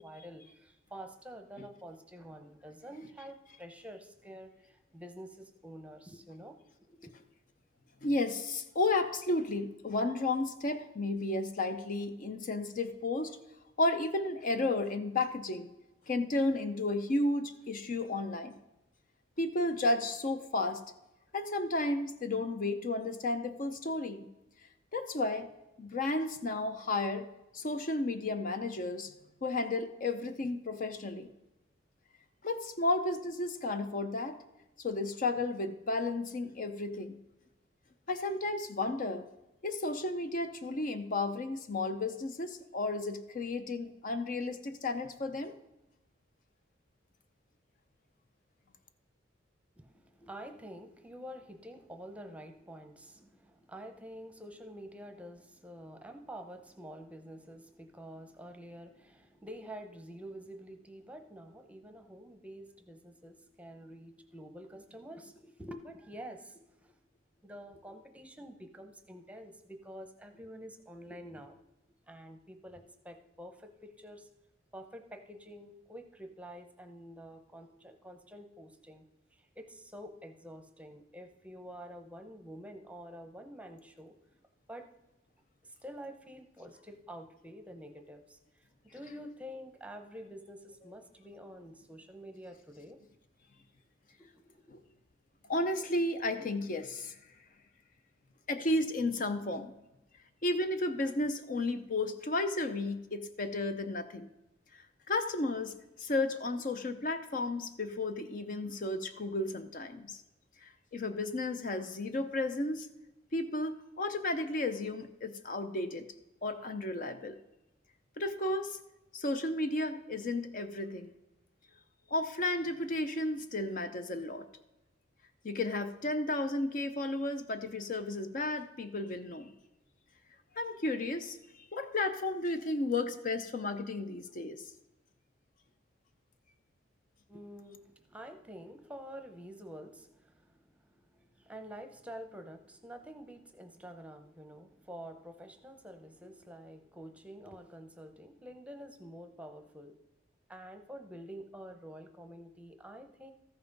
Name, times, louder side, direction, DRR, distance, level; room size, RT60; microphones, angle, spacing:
voice 1, 0.0-6.5 6.8-7.1 49.8-67.0 67.4-71.6 72.1-74.3 74.7-79.0 79.3-84.1 84.7-84.9 85.6-88.6 88.9-93.0 94.2-94.7 137.3-150.0 150.5-153.3, equal, 5° right, 6 dB, 0.8 m, -48 dB
voice 2, 8.0-13.4 13.8-15.7 16.1-18.5 19.4-20.8 21.3-24.3 24.9-25.5 25.8-27.3 27.5-29.1 29.4-31.3 32.4-34.4 34.8-37.2 38.1-39.3 39.6-45.5 94.7-94.8 95.5-97.1 98.5-99.7 100.4-104.3 105.1-110.2 110.6-112.9 113.3-116.1 116.4-117.4 118.2-118.8 119.1-121.1 122.1-124.4 125.4-129.5 130.6-131.4 131.7-134.6, left 2 dB, 45° left, 9 dB, 0.6 m, -33 dB
14.0 x 5.6 x 5.3 m, 0.95 s
head